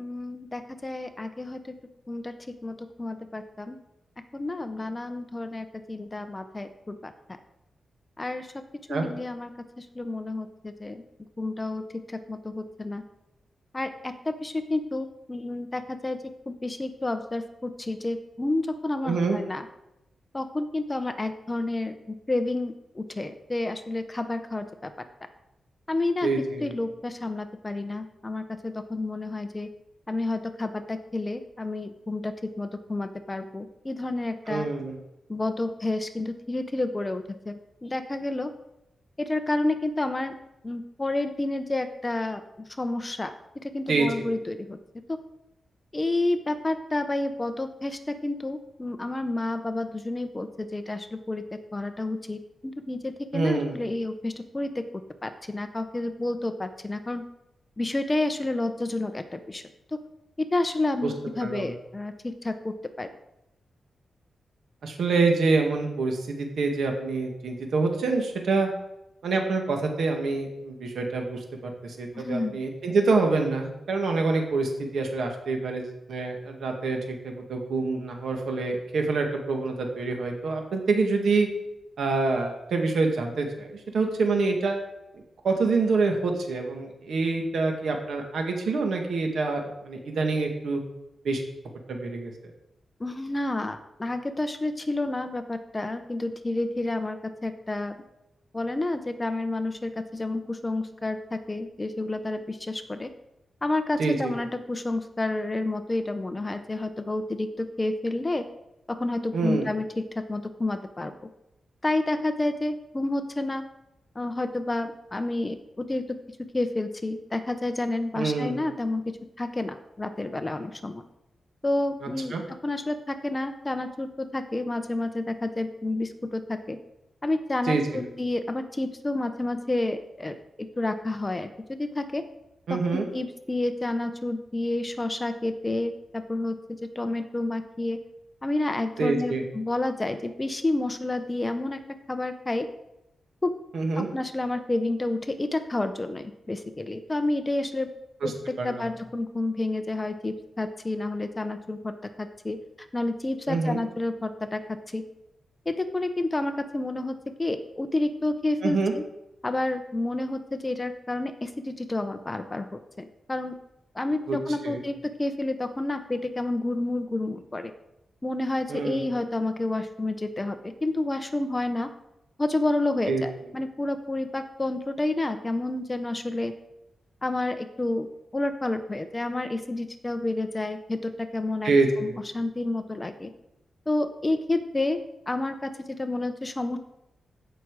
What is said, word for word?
উম দেখা যায় আগে হয়তো একটু ঘুমটা ঠিকমতো ঘুমাতে পারতাম। এখন না নানান ধরনের একটা চিন্তা মাথায় ঘুরপাক খায়। আর সবকিছু আচ্ছা। মিলিয়ে আমার কাছে আসলে মনে হচ্ছে যে ঘুমটাও ঠিকঠাক মতো হচ্ছে না। আর একটা বিষয় কিন্তু উম দেখা যায় যে খুব বেশি একটু অবজার্ভ করছি যে ঘুম যখন হু, আমার হু। হয় না, তখন কিন্তু আমার এক ধরনের ক্রেভিং উঠে যে আসলে খাবার খাওয়ার যে ব্যাপারটা। আমি না জি, জি। কিছুতেই লোভটা সামলাতে পারি না। আমার কাছে তখন মনে হয় যে আমি হয়তো খাবারটা খেলে আমি ঘুমটা ঠিকমতো ঘুমাতে পারবো। এ ধরনের একটা হুম, বদঅভ্যাস কিন্তু ধীরে, ধীরে গড়ে উঠেছে। দেখা গেল এটার কারণে কিন্তু আমার উম পরের দিনের যে একটা সমস্যা, সেটা কিন্তু জি, জি। বরাবরই তৈরি হচ্ছে। তো এই ব্যাপারটা বা এই বদঅভ্যাসটা কিন্তু উম আমার মা-বাবা দুজনেই বলছে যে এটা আসলে পরিত্যাগ করাটা উচিত। কিন্তু নিজে থেকে না হুম, আসলে এই অভ্যাসটা পরিত্যাগ করতে পারছি না। কাউকে বলতেও পারছি না। কারণ বিষয়টাই আসলে লজ্জাজনক একটা বিষয়। তো এটা আসলে আমি বুঝতে কিভাবে পারলাম। আ ঠিকঠাক করতে পারি? আসলে এই যে এমন পরিস্থিতিতে যে আপনি চিন্তিত হচ্ছেন সেটা মানে আপনার কথাতে আমি বিষয়টা বুঝতে পারতেছি। তবে হুম, আপনি চিন্তিত হবেন না। কারণ অনেক, অনেক পরিস্থিতি আসলে আসতেই পারে যেখানে রাতে ঠিকঠাক মতো ঘুম না হওয়ার ফলে খেয়ে ফেলার একটা প্রবণতা তৈরি হয়। তো আপনার থেকে যদি আ একটা বিষয় জানতে চাই সেটা হচ্ছে মানে এটা কতদিন ধরে হচ্ছে এবং এইটা কি আপনার আগে ছিল নাকি এটা মানে ইদানিং একটু বেশি ব্যাপারটা বেড়ে গেছে? না, আগে তো আসলে ছিল না ব্যাপারটা। কিন্তু ধীরে, ধীরে আমার কাছে একটা বলে না যে গ্রামের মানুষের কাছে যেমন কুসংস্কার থাকে যে সেগুলা তারা বিশ্বাস করে। আমার জি, কাছে জি। তেমন একটা কুসংস্কারের মতোই এটা মনে হয় যে হয়তোবা অতিরিক্ত খেয়ে ফেললে তখন হয়তো হুম, ঘুমটা আমি ঠিকঠাক মতো ঘুমাতে পারবো। তাই দেখা যায় যে ঘুম হচ্ছে না। আ হয়তোবা আমি অতিরিক্ত কিছু খেয়ে ফেলছি। দেখা যায় জানেন হুম। বাসায় না তেমন কিছু থাকে না রাতের বেলা অনেক সময়। তো উম আচ্ছা। যখন আসলে থাকে না, চানাচুর তো থাকে। মাঝে, মাঝে দেখা যায় উম বিস্কুটও থাকে। আমি জি, জি। চানাচুর দিয়ে আবার চিপসও মাঝে, মাঝে অ্যা একটু রাখা হয় আরকি। যদি থাকে হু, হু। তখন চিপস দিয়ে, চানাচুর দিয়ে, শসা কেটে, তারপর হচ্ছে যে টমেটো মাখিয়ে আমি না এক জি, ধরনের জি। বলা যায় যে বেশি মসলা দিয়ে এমন একটা খাবার খাই, খুব হু, হু। তখন আসলে আমার ক্রেভিং টা উঠে এটা খাওয়ার জন্যই বেসিক্যালি। তো আমি এটাই আসলে বুঝতে প্রত্যেকটা পারলাম। বার যখন ঘুম ভেঙে যায় হয় চিপস খাচ্ছি, না হলে চানাচুর ভর্তা খাচ্ছি, নাহলে চিপস হু, আর হু। চানাচুরের ভর্তাটা খাচ্ছি। এতে করে কিন্তু আমার কাছে মনে হচ্ছে কি অতিরিক্তও খেয়ে হু, হু। ফেলছি। আবার মনে হচ্ছে যে এটার কারণে অ্যাসিডিটি টাও আমার বারবার হচ্ছে। কারণ আমি যখন বুঝছি। আবার অতিরিক্ত খেয়ে ফেলি তখন না পেটে কেমন গুড়মুড়, গুড়মুড় করে। মনে হয় যে হুম। এই হয়তো আমাকে ওয়াশরুমে যেতে হবে। কিন্তু ওয়াশরুম হয় না। হযবরলও জি, হয়ে যায়। জি। মানে পুরা পরিপাক তন্ত্রটাই না কেমন যেন আসলে আমার একটু ওলটপালট হয়ে যায়। আমার অ্যাসিডিটি টাও বেড়ে যায়। ভেতরটা কেমন জি, জি। একদম অশান্তির মতো লাগে। তো এই ক্ষেত্রে আমার কাছে যেটা মনে হচ্ছে সমস্যা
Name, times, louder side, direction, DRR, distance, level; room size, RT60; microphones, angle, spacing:
voice 1, 0.0-1.7 2.1-3.8 4.3-7.1 8.2-8.6 8.9-9.5 9.8-11.0 11.4-11.8 12.1-13.0 13.7-16.2 16.5-19.7 20.3-24.9 25.9-26.3 26.6-29.7 30.1-34.7 35.3-38.5 39.2-40.4 40.6-42.4 42.8-43.3 43.6-44.8 45.1-45.2 45.9-54.8 55.2-57.2 57.8-59.6 60.5-63.1 72.1-72.6 93.0-98.0 98.5-103.1 103.6-108.4 108.9-111.1 111.8-113.6 114.1-116.0 116.5-121.0 121.6-126.8 127.2-132.2 132.7-136.6 136.8-138.0 138.4-141.8 142.1-142.7 143.4-143.5 144.0-147.9 148.2-152.6 152.9-154.6 154.9-155.0 155.7-159.0 159.4-163.5 163.9-167.7 168.2-171.9 172.4-176.5 177.2-183.3 183.9-185.0 185.3-186.8, left 2 dB, 20° left, 8 dB, 0.8 m, -30 dB
voice 2, 19.0-19.4 26.2-26.7 34.5-35.0 43.9-44.3 53.3-53.8 61.0-61.1 61.4-61.7 64.8-68.7 69.2-81.5 82.0-83.7 83.9-84.9 85.4-90.8 91.2-91.4 91.9-92.3 104.0-104.3 109.3-109.7 118.2-118.6 122.3-122.4 127.7-128.0 132.7-133.1 139.0-139.4 143.7-144.1 148.2-148.3 148.6-148.8 153.5-153.8 158.6-158.9 164.3-164.4 164.6-164.8 168.7-169.1 173.1-173.2 181.6-182.2, right 3 dB, 80° right, 3 dB, 2.0 m, -26 dB
15.5 x 6.1 x 4.9 m, 0.91 s
wide cardioid pair, 115°, 0 cm